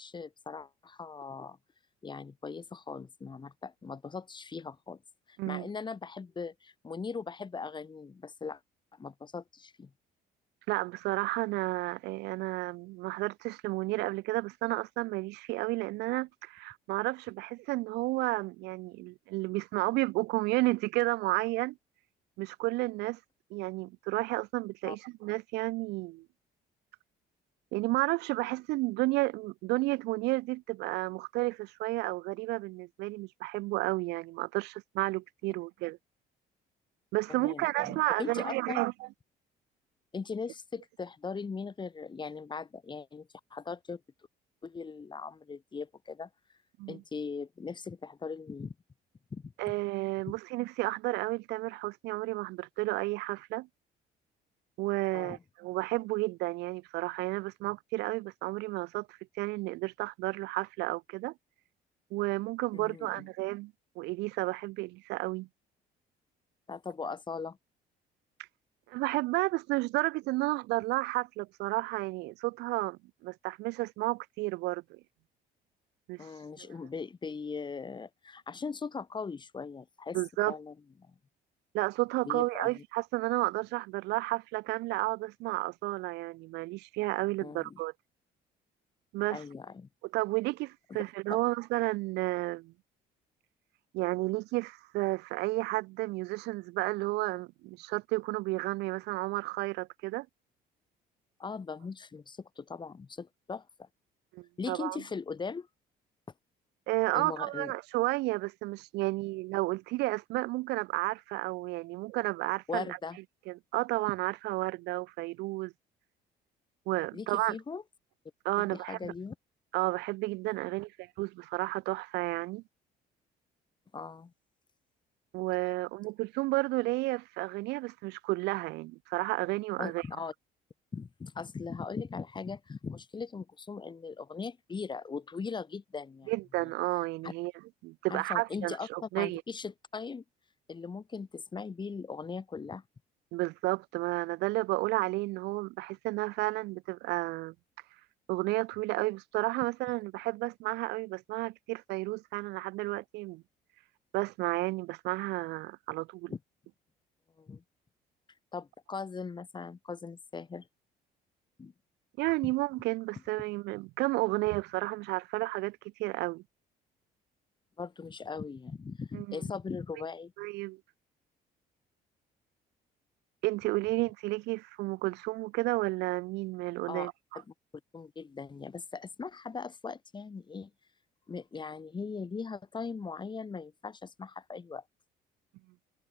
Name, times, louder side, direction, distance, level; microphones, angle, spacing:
voice 1, 0.0-1.6 2.0-5.0 5.3-8.6 8.9-9.9 24.8-25.0 37.4-38.8 40.1-44.0 44.6-46.3 46.9-48.7 49.3-49.5 50.3-50.4 55.1-55.4 62.7-63.3 66.7-67.6 76.2-80.2 80.5-80.7 81.1-81.2 82.3-82.8 87.4-87.8 89.3-89.9 90.9-91.0 91.3-91.4 101.4-103.9 104.6-105.7 107.1-107.7 112.7-113.2 117.1-117.8 118.6-119.4 123.9-124.3 129.8-130.3 130.9-136.3 137.2-137.3 138.1-140.2 140.7-142.8 156.3-156.4 157.4-157.6 158.5-160.7 161.6-161.7 167.8-170.3 176.9-177.1 177.9-180.7 181.3-184.8, left 5 dB, 25° left, 2.7 m, -40 dB
voice 2, 10.7-21.7 22.4-23.2 23.5-26.2 27.7-36.0 37.1-38.9 46.8-47.0 49.6-53.7 54.8-61.3 62.1-65.5 68.9-75.0 76.1-76.3 76.6-76.7 80.1-80.5 81.7-87.9 89.1-89.4 90.1-92.7 93.9-100.3 104.3-105.0 106.9-112.9 113.5-115.7 116.9-117.6 118.4-119.1 119.7-122.6 125.3-130.0 136.3-137.5 137.8-139.4 143.3-147.5 148.3-153.4 154.1-156.3 162.2-166.4 169.1-169.4 170.4-170.8 173.4-177.4, right 21 dB, 90° right, 0.6 m, -32 dB
cardioid pair, 110°, 17 cm